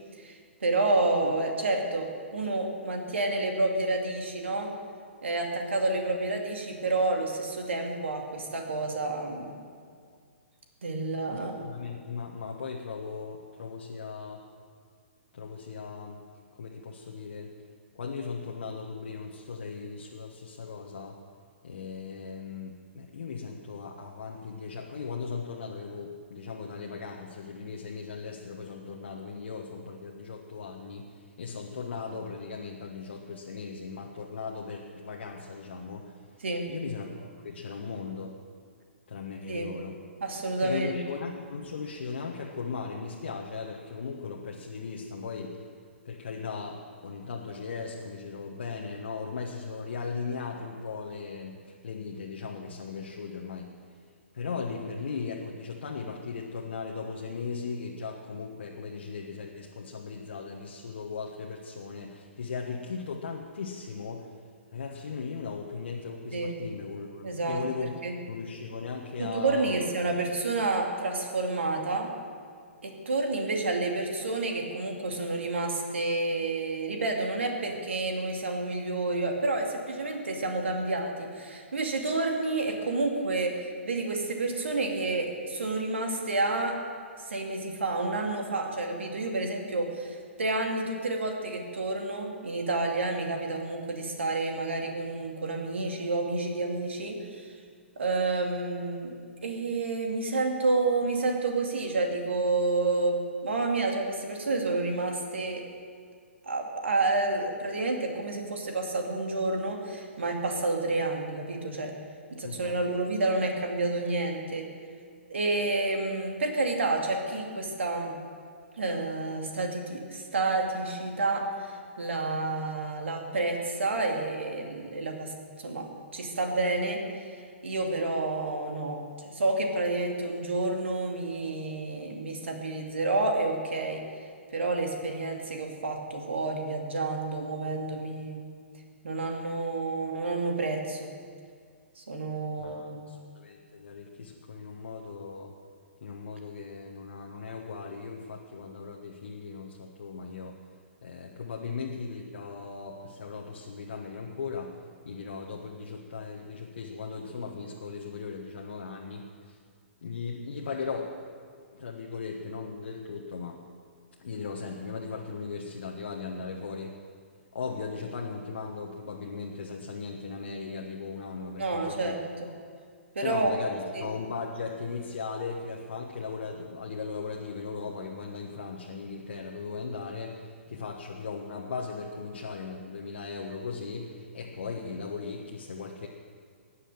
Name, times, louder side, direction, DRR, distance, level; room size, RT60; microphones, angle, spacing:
voice 1, 0.2-4.7 5.2-9.6 10.8-11.5 36.4-36.7 39.5-39.7 40.2-41.0 66.3-66.6 67.2-68.1 69.2-72.1 72.8-86.8 87.3-97.5 98.0-99.1 99.4-105.6 106.4-111.9 112.3-114.7 115.3-118.1 118.8-125.9 126.1-134.0 134.5-138.4 139.0-141.1 142.0-143.1 171.6-172.5 173.1-173.5 173.9-174.1, right 2 dB, 65° right, 2 dB, 2.4 m, -29 dB
voice 2, 11.3-14.4 15.3-16.2 16.5-17.5 17.9-21.2 21.6-36.2 36.7-38.3 39.1-40.0 40.6-45.7 46.0-53.7 54.3-64.3 64.7-67.9 68.3-69.8 112.4-112.8 142.6-145.5 146.0-150.6 151.0-154.8 155.0-159.6 160.0-161.1 161.7-163.6 164.2-166.9 167.5-172.2 173.2-186.1, left 5 dB, 60° left, 0 dB, 1.3 m, -37 dB
16.0 x 9.8 x 7.7 m, 2.1 s
figure-of-eight pair, 120°, 7 cm